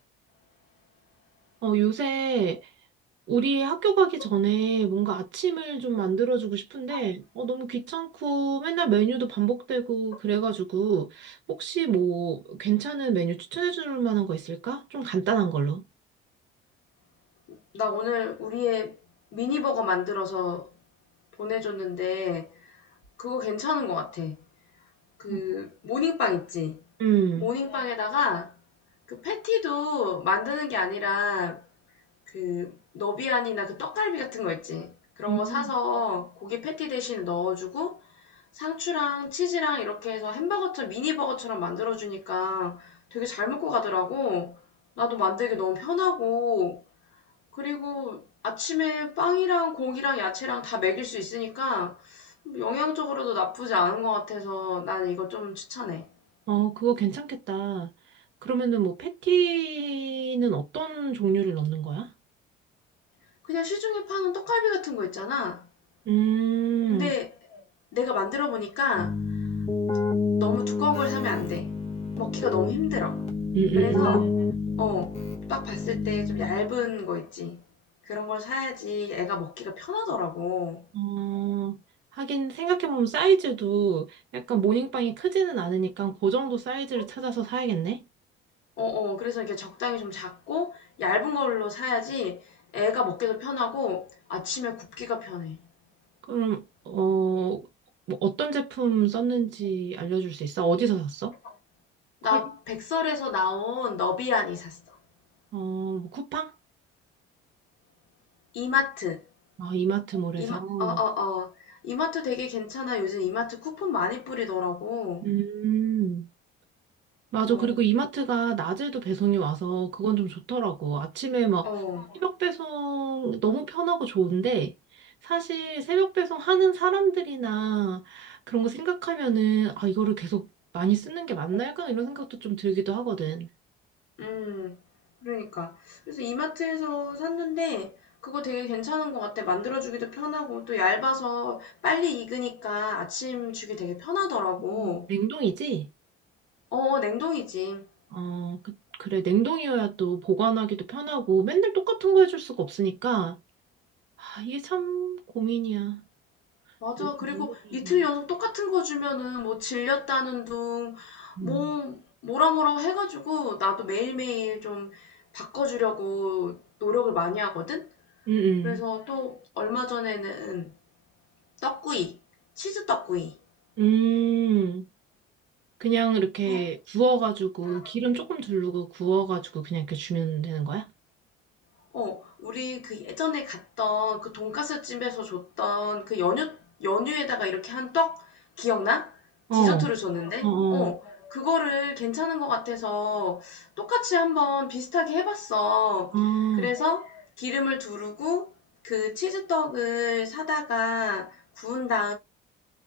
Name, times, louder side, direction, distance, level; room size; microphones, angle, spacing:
voice 1, 1.6-2.6 3.3-15.8 25.3-25.5 27.0-27.5 35.3-35.6 56.5-57.9 58.4-62.1 66.1-67.1 73.5-74.3 80.9-81.8 82.1-88.0 96.3-97.7 98.1-101.4 102.3-102.4 105.5-106.5 109.6-111.0 115.2-116.3 117.3-121.7 122.2-124.7 125.2-130.5 130.7-133.5 144.7-145.9 148.1-153.4 154.2-156.0 157.0-157.5 157.8-157.9 161.4-161.6 168.3-168.8 173.8-174.9 175.8-180.9 189.5-189.9 190.4-190.9 196.1-196.7, right 7 dB, 70° right, 0.7 m, -26 dB
voice 2, 17.5-19.0 19.3-20.7 21.4-22.5 23.2-24.3 25.2-26.8 27.4-28.5 29.1-31.6 32.3-34.9 35.2-38.0 38.5-44.6 45.0-46.8 47.5-56.1 63.5-65.7 66.9-67.6 67.9-69.2 70.4-71.7 72.2-73.2 73.7-74.3 74.8-75.2 75.5-77.6 78.1-80.8 88.8-95.6 102.2-104.9 108.5-109.2 110.4-115.3 117.4-117.7 121.6-122.2 134.2-134.8 135.2-138.0 138.2-145.1 146.7-147.9 156.8-167.9 168.6-170.7 171.6-172.2 172.6-173.4 176.5-176.6 177.7-177.9 181.9-188.3 188.6-189.1 189.5-196.1 196.6-198.5 198.8-202.1, left 6 dB, 70° left, 1.1 m, -28 dB
Keyboard (musical), 69.0-76.8, left 4 dB, 35° left, 0.7 m, -29 dB
2.4 x 2.3 x 2.3 m
cardioid pair, 110°, 20 cm